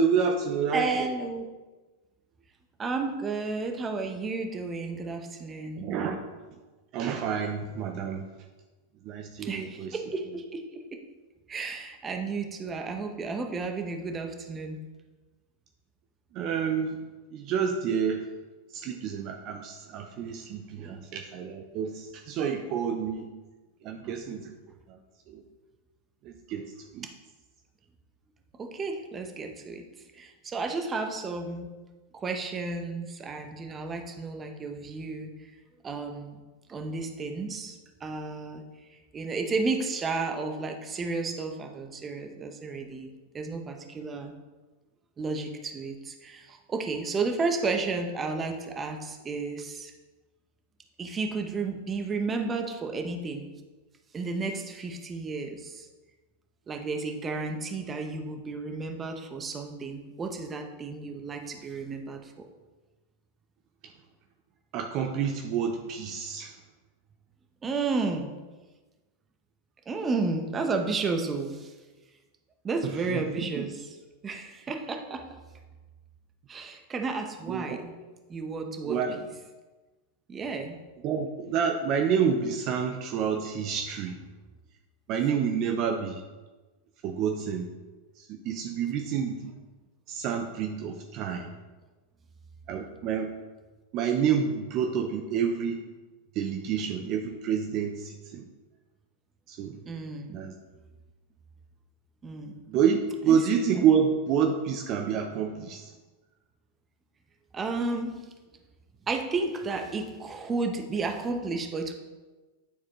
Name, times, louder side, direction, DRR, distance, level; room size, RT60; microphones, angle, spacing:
voice 1, 0.0-1.1 5.8-6.2 6.9-8.2 9.1-9.9 16.3-17.0 17.3-18.2 18.7-23.3 23.8-24.5 25.3-25.4 26.3-27.1 64.7-66.5 73.1-73.2 73.6-73.7 77.5-77.6 78.8-79.2 81.0-84.2 85.1-86.2 87.0-87.7 88.3-89.5 90.1-91.5 92.7-93.3 93.9-95.8 96.4-98.5 99.5-99.8 100.3-100.5 102.7-105.9, right 7 dB, 45° right, 4 dB, 0.6 m, -28 dB
voice 2, 0.7-1.4 2.8-5.9 9.4-11.0 11.5-14.8 20.8-21.0 24.0-24.2 27.0-27.1 28.6-29.8 30.1-31.7 32.1-35.3 35.8-36.4 36.7-38.6 39.1-44.3 45.2-49.9 51.0-53.5 54.1-55.9 56.7-62.3 67.6-68.3 69.9-71.7 72.6-74.0 74.2-75.2 76.5-77.9 78.3-79.2 80.3-80.8 99.8-100.4 102.2-102.6 103.3-103.5 103.8-103.9 107.5-108.1 109.1-111.9, right 3 dB, 25° right, 4 dB, 0.9 m, -32 dB
9.8 x 4.2 x 3.1 m, 1.2 s
hypercardioid pair, 100°, 0 cm